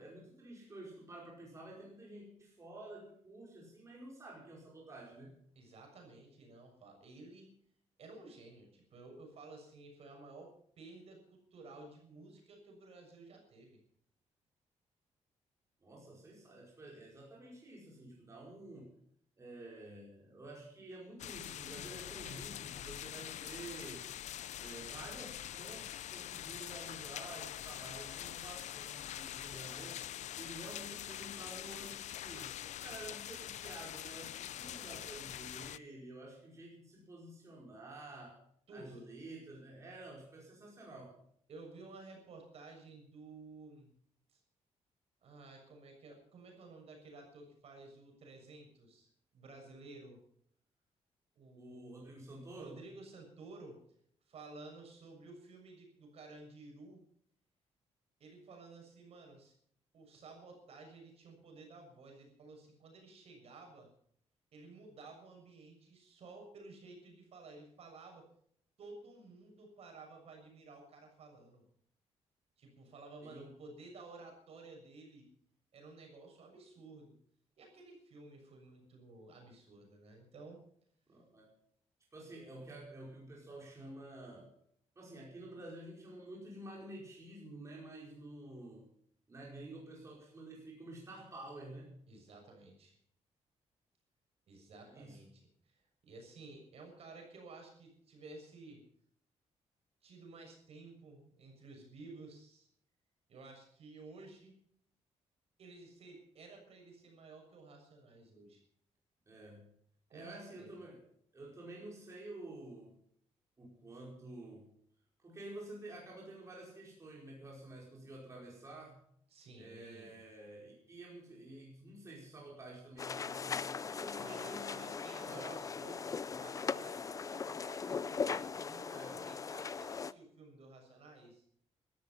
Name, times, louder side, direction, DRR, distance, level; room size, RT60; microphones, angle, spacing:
voice 1, 0.0-5.4 15.8-18.9 19.4-24.1 24.6-30.0 30.4-38.4 38.7-41.2 51.5-52.8 73.2-73.5 81.1-81.5 82.1-84.5 84.9-88.9 89.3-92.0 94.8-95.2 109.3-109.6 110.1-111.0 111.3-112.9 113.6-114.7 115.2-119.0 119.6-125.5 128.9-129.2, right 1 dB, 25° right, -2 dB, 4.9 m, -50 dB
voice 2, 5.5-7.5 8.0-13.8 34.6-35.2 38.7-39.1 41.5-43.9 44.3-44.4 45.2-49.1 49.3-50.2 51.3-52.0 52.6-53.8 54.3-57.0 58.2-59.5 59.9-63.9 64.5-68.3 68.8-71.6 72.6-75.3 75.7-77.1 77.6-80.6 92.1-93.0 94.5-98.8 100.0-102.7 103.3-104.5 105.6-108.6 110.1-110.7 119.3-120.2 124.2-131.4, right 3 dB, 55° right, 2 dB, 6.7 m, -54 dB
sound 1, 21.2-35.8, left 12 dB, 80° left, 0.6 m, -44 dB
sound 2, 123.0-130.1, left 5 dB, 30° left, 0.5 m, -39 dB
17.0 x 13.5 x 5.7 m, 0.64 s
wide cardioid pair, 155°, 12 cm